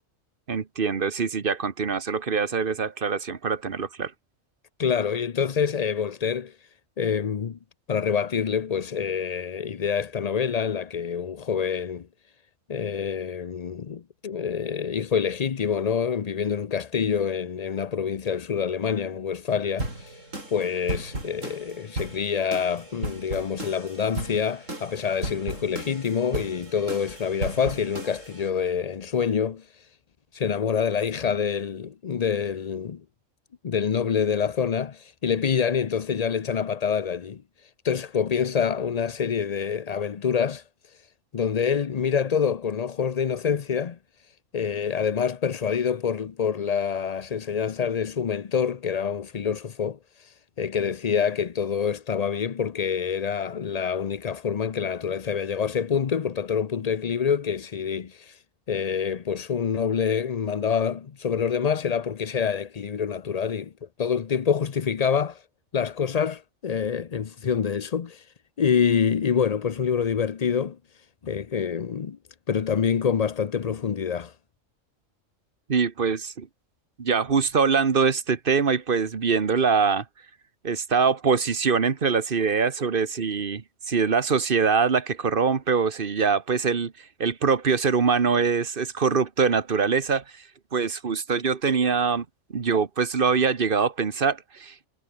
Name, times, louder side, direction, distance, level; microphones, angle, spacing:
voice 1, 0.5-4.1 75.7-76.5 77.0-80.0 80.6-86.9 87.2-90.2 90.7-92.2 92.5-94.9, right 5 dB, 45° right, 1.3 m, -23 dB
voice 2, 4.8-6.7 7.0-7.6 7.9-12.1 12.7-20.3 20.5-29.9 30.3-33.0 33.6-41.0 41.3-44.0 44.5-58.4 58.7-63.7 64.0-65.4 65.7-72.2 72.5-74.3, left 7 dB, 40° left, 0.6 m, -26 dB
sound 1, 19.8-28.5, right 1 dB, 75° right, 7.5 m, -36 dB
omnidirectional pair, 1.4 m